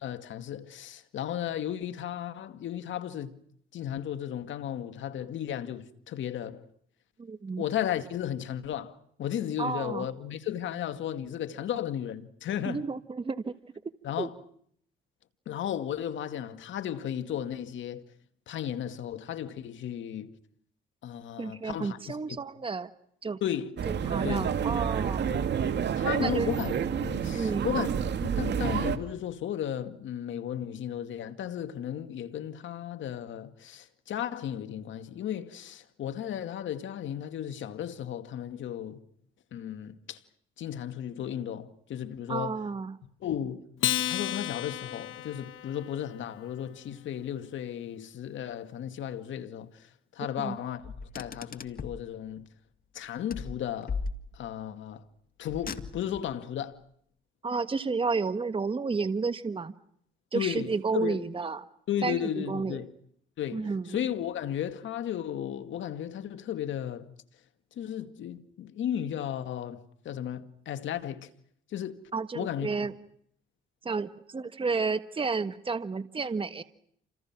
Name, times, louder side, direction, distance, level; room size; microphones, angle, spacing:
voice 1, 0.0-3.3 3.7-6.6 7.6-12.8 14.0-14.4 15.5-18.0 18.5-20.3 21.0-22.4 23.4-23.7 24.2-24.5 25.3-25.4 25.9-27.9 28.2-39.0 39.5-40.2 40.6-42.6 43.2-43.6 44.1-49.7 50.1-52.4 52.9-54.0 54.3-55.0 55.4-56.8 60.3-61.2 61.9-62.9 63.4-67.1 67.8-71.3 71.7-72.0 72.3-72.7, left 10 dB, 70° left, 2.2 m, -34 dB
voice 2, 7.2-7.6 9.6-10.1 12.6-13.5 14.2-14.3 21.4-22.9 23.2-23.4 23.9-25.3 26.2-26.5 27.3-27.7 42.3-43.0 50.4-50.6 57.4-59.7 60.3-61.6 62.0-62.8 63.5-63.9 72.1-72.9 73.8-76.6, right 4 dB, 25° right, 1.5 m, -31 dB
sound 1, 23.8-29.0, right 7 dB, 60° right, 2.6 m, -29 dB
Acoustic guitar, 43.8-46.5, left 13 dB, 90° left, 1.7 m, -33 dB
Car, 50.8-52.1 53.3-54.6 55.5-56.3, left 4 dB, 45° left, 2.1 m, -37 dB
29.0 x 27.5 x 6.1 m
cardioid pair, 90°, 20 cm